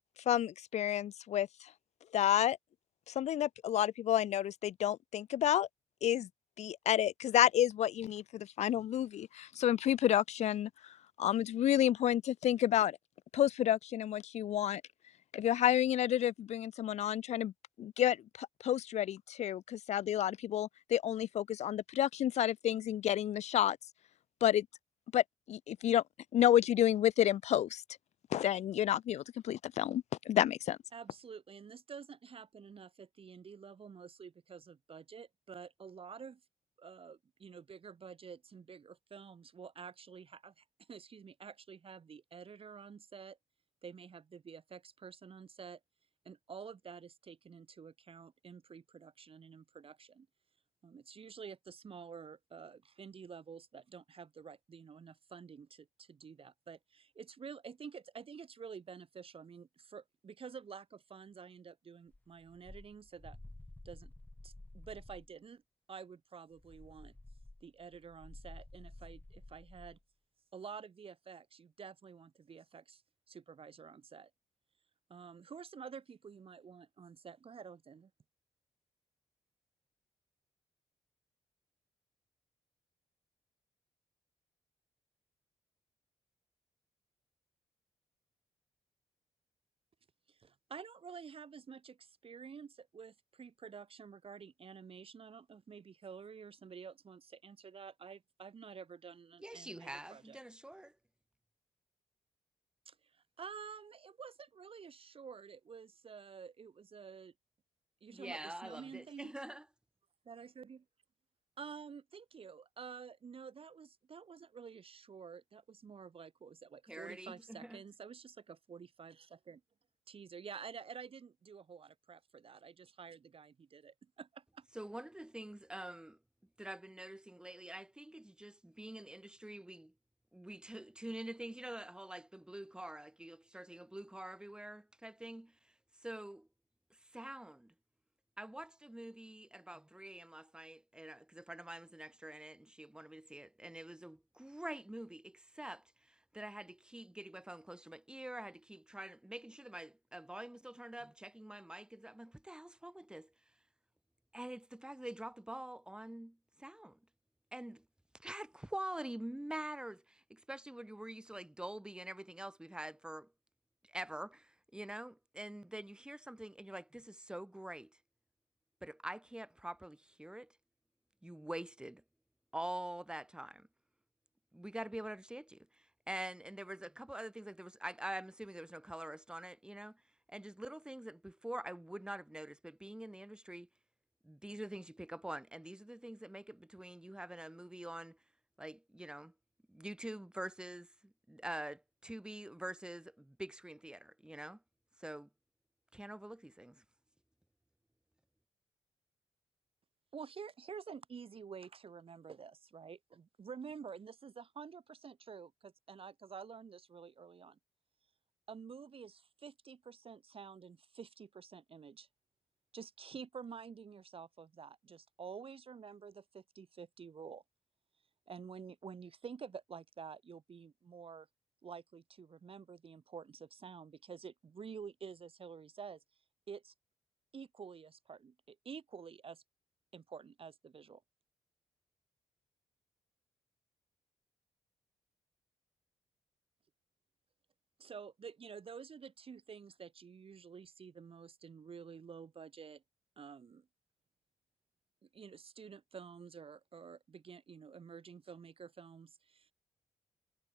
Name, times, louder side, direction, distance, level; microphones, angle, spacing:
voice 1, 0.3-1.5 2.1-2.6 3.1-5.7 6.0-6.3 6.6-10.7 11.2-13.0 13.3-14.8 15.3-17.5 17.8-23.8 24.4-24.7 25.1-26.0 26.3-27.8 28.3-30.8, left 11 dB, 75° left, 0.5 m, -30 dB
voice 2, 30.9-36.4 36.8-43.4 43.8-45.8 46.2-50.3 50.8-63.4 63.8-64.1 64.4-65.6 65.9-67.1 67.6-70.0 70.5-73.0 73.3-74.3 75.1-78.1 90.3-100.4 102.9-107.3 108.0-109.3 110.2-110.8 111.6-119.6 120.1-124.7 200.1-207.6 208.5-212.1 212.7-217.4 218.3-221.3 221.6-226.0 226.5-226.7 227.3-229.4 229.9-231.0 237.8-242.8 243.2-243.7 245.0-249.5, right 6 dB, 55° right, 4.2 m, -50 dB
sound 1, 62.1-65.3 66.5-70.0, left 2 dB, 15° left, 5.4 m, -52 dB
voice 3, 99.4-100.9 108.1-109.6 116.9-117.8 124.7-126.2 126.6-129.9 130.3-135.5 136.0-136.5 137.1-137.7 138.4-153.3 154.3-157.0 157.5-157.8 158.2-163.3 163.9-167.9 168.8-170.5 171.2-172.0 172.5-173.7 174.5-175.7 176.1-180.0 180.3-183.7 184.2-188.2 188.6-189.3 189.7-194.6 195.0-195.3 195.9-196.8, right 1 dB, 5° right, 2.3 m, -46 dB
cardioid pair, 85°, 11 cm